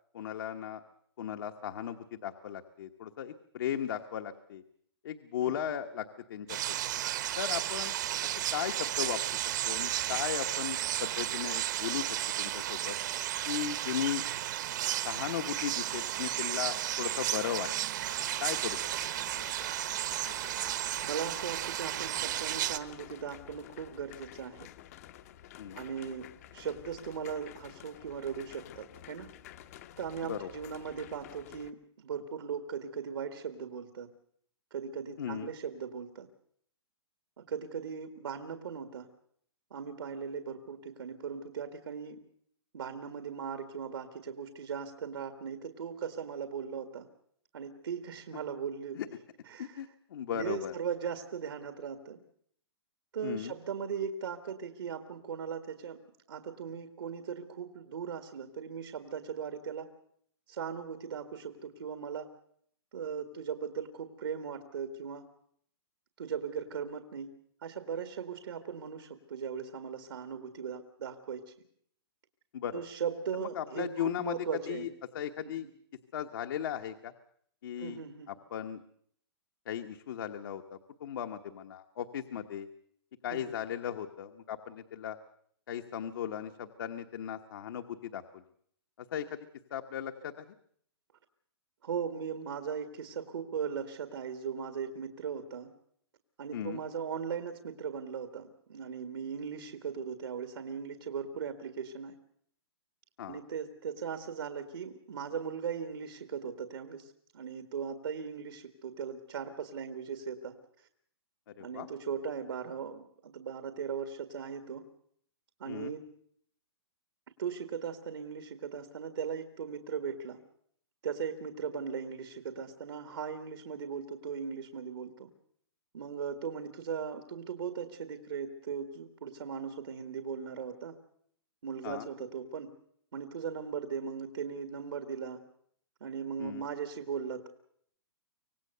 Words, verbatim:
कोणाला ना कोणाला सहानुभूती दाखवा लागते, थोडंसं एक प्रेम दाखवा लागते, एक बोला लागते त्यांच्यासोबत. तर आपण असे काय शब्द वापरू शकतो आणि काय आपण पद्धतीने बोलू शकतो त्यांच्यासोबत, की ज्यांनी सहानुभूती दिसेल आणि त्यांना थोडंसं बरं वाटेल? काय करू शकतो? मला असं वाटतं की आपण शब्दांनी सहानुभूती दाखवणं खूप गरजेचं आहे. हं, आणि शब्दच तुम्हाला हसवू किंवा रडू शकतात, है ना? तर आम्ही आमच्या बरोबर. जीवनामध्ये पाहतो की भरपूर लोक कधी-कधी वाईट शब्द बोलतात, कधी-कधी हं, चांगले शब्द बोलतात, कधी-कधी भांडणं पण होतात. आम्ही पाहिलेले भरपूर ठिकाणी, परंतु त्या ठिकाणी भांडणामध्ये मार किंवा बाकीच्या गोष्टी जास्त राहत नाही. तर तो कसा मला बोलला होता आणि ती कशी मला बोलली होती. हे बरोबर. सर्वात जास्त ध्यानात राहतं. तर हं, शब्दामध्ये एक ताकद आहे, की आपण कोणाला त्याच्या आता तुम्ही कोणी जरी खूप दूर असलं, तरी मी शब्दाच्याद्वारे त्याला सहानुभूती दाखवू शकतो किंवा मला अ, तुझ्याबद्दल खूप प्रेम वाटतं किंवा तुझ्या बगैर करमत नाही. अशा बऱ्याचशा गोष्टी आपण म्हणू शकतो ज्यावेळेस आम्हाला सहानुभूती दा दाखवायची. तर बरोबर. शब्द तर मग आपल्या हे खूप जीवनामध्ये महत्वाचे आहे. कधी असा एखादी किस्सा झालेला आहे का, हं, की हं, हं. आपण काही इश्यू झालेला होता कुटुंबामध्ये म्हणा, ऑफिसमध्ये, की हं, काही हं. झालेलं होतं. मग आपण ने त्याला काही समजवलं आणि शब्दांनी त्यांना सहानुभूती दाखवली. असा एखादी किस्सा आपल्या लक्षात आहे? हो, मी माझा एक किस्सा खूप अ, लक्षात आहे. जो माझा एक मित्र होता आणि तो हं, माझा ऑनलाईनच मित्र बनला होता आणि मी इंग्लिश शिकत होतो त्यावेळेस आणि इंग्लिशचे भरपूर ॲप्लिकेशन आहे. आणि हां. ते त्याचं असं झालं, की माझा मुलगाही इंग्लिश शिकत होता त्यावेळेस आणि तो आताही इंग्लिश शिकतो. त्याला चार पाच लँग्वेजेस येतात अरे आणि वाह! तो छोटा आहे बारा आता बारा तेरा वर्षाचा आहे तो हं, आणि तो शिकत असताना, इंग्लिश शिकत असताना त्याला एक तो मित्र भेटला. त्याचा एक मित्र बनला इंग्लिश शिकत असताना. हा इंग्लिशमध्ये बोलतो, तो इंग्लिशमध्ये बोलतो. मग अ, तो म्हणे, "तुझा तुम तो बहुत अच्छे दिख रहे." तो जो पुढचा माणूस होता हिंदी बोलणारा होता. मुलगाच हां. होता तो पण. म्हणे, "तुझा नंबर दे." मग त्याने नंबर दिला आणि मग हं, माझ्याशी बोलला तो.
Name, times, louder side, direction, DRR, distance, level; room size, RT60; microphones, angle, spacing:
voice 1, 0.1-0.8 1.2-4.6 5.0-6.6 7.4-7.9 8.2-9.4 9.6-12.1 12.4-12.9 13.4-14.3 15.0-17.7 18.4-18.8 25.6-25.8 30.3-30.5 35.2-35.5 48.3-48.4 48.9-49.1 49.6-50.7 53.2-53.5 72.5-72.8 73.4-74.9 75.1-75.7 76.1-77.1 77.6-78.0 78.3-78.8 79.7-82.7 83.2-85.2 85.7-88.4 89.0-90.5 96.5-96.8 103.2-103.4 111.6-111.9 115.7-115.9 131.8-132.1 136.4-136.6, left 9 dB, 55° left, 5 dB, 1.2 m, -37 dB
sound 1, 6.5-22.8, right 13 dB, 45° right, 1.0 m, -33 dB
sound 2, 18.0-31.7, left 12 dB, 35° left, 0.9 m, -51 dB
voice 2, 21.0-24.7 25.8-26.3 26.5-29.3 30.0-34.1 34.7-36.3 37.5-39.1 39.7-42.2 42.7-47.1 47.5-49.0 49.5-49.8 50.3-52.2 53.1-56.0 56.3-59.9 60.5-62.3 62.9-65.3 66.2-67.3 67.6-71.5 72.7-74.9 77.8-78.3 83.3-83.5 91.8-95.7 96.4-102.2 103.3-110.6 111.6-114.9 115.6-116.0 117.4-120.4 121.0-125.3 125.9-130.9 131.6-132.7 133.1-135.4 136.0-137.5, right 7 dB, 85° right, 8 dB, 1.9 m, -38 dB
25.5 x 18.0 x 6.8 m, 0.65 s
hypercardioid pair, 165°, 14 cm